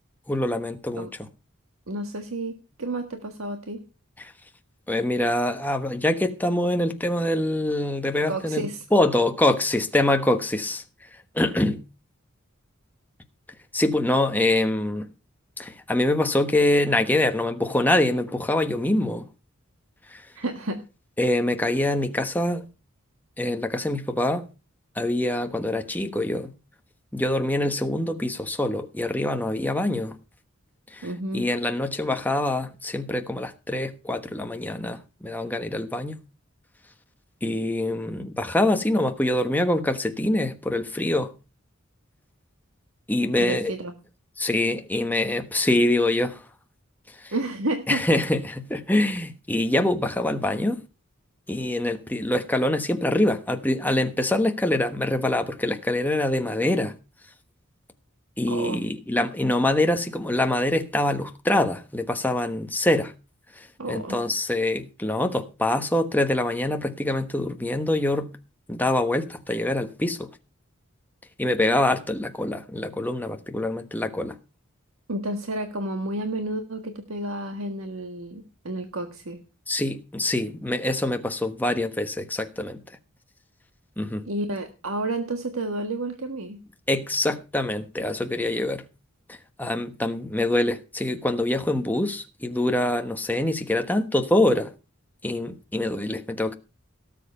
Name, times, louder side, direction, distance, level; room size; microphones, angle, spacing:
voice 1, 0.3-1.3 4.2-4.3 4.9-10.8 11.3-11.8 13.7-15.1 15.6-19.3 20.1-20.2 21.2-22.6 23.4-24.5 25.0-26.5 27.1-30.1 30.9-31.1 31.3-36.2 37.4-41.3 43.1-43.7 44.4-46.4 47.2-47.3 47.9-50.8 51.5-56.9 58.4-63.1 63.6-68.3 68.7-70.3 71.4-74.3 79.7-82.8 84.0-84.2 86.9-88.8 89.6-94.7 95.2-96.6, left 1 dB, 10° left, 1.2 m, -25 dB
voice 2, 1.9-3.8 8.3-8.8 20.3-20.8 31.0-31.5 43.4-43.9 47.3-48.0 58.5-58.8 63.8-64.2 75.1-79.4 84.2-86.6, right 2 dB, 85° right, 1.6 m, -31 dB
18.0 x 7.5 x 5.6 m
head